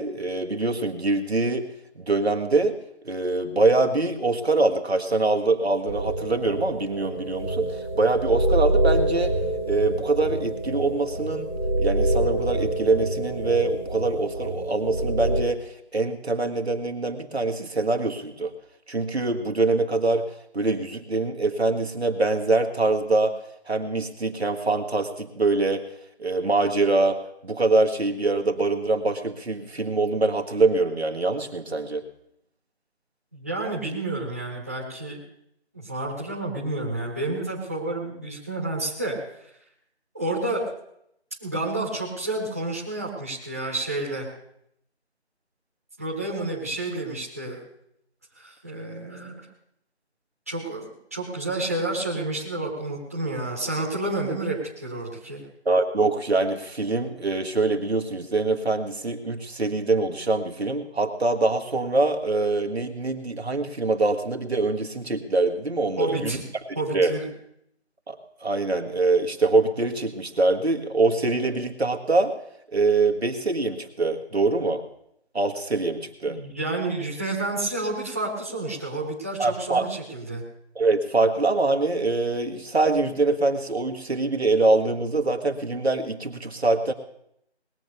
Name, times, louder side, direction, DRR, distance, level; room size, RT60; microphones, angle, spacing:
voice 1, 0.0-1.7 2.0-2.8 3.0-9.3 9.7-11.5 11.8-18.5 18.9-23.3 23.7-25.8 26.2-32.0 55.6-66.4 66.9-67.1 68.1-72.3 72.7-74.8 75.3-76.4 79.4-79.9 80.7-86.9, right 3 dB, 70° right, 4 dB, 1.7 m, -24 dB
sound 1, 5.8-15.4, right 1 dB, 20° left, 1.3 m, -26 dB
voice 2, 33.3-35.2 35.7-39.1 40.1-40.6 41.4-44.3 46.0-47.6 48.3-49.5 50.5-55.4 66.0-66.4 66.7-67.3 76.2-80.4, right 2 dB, 15° right, -6 dB, 1.6 m, -30 dB
20.0 x 7.7 x 6.6 m, 0.75 s
figure-of-eight pair, 175°, 34 cm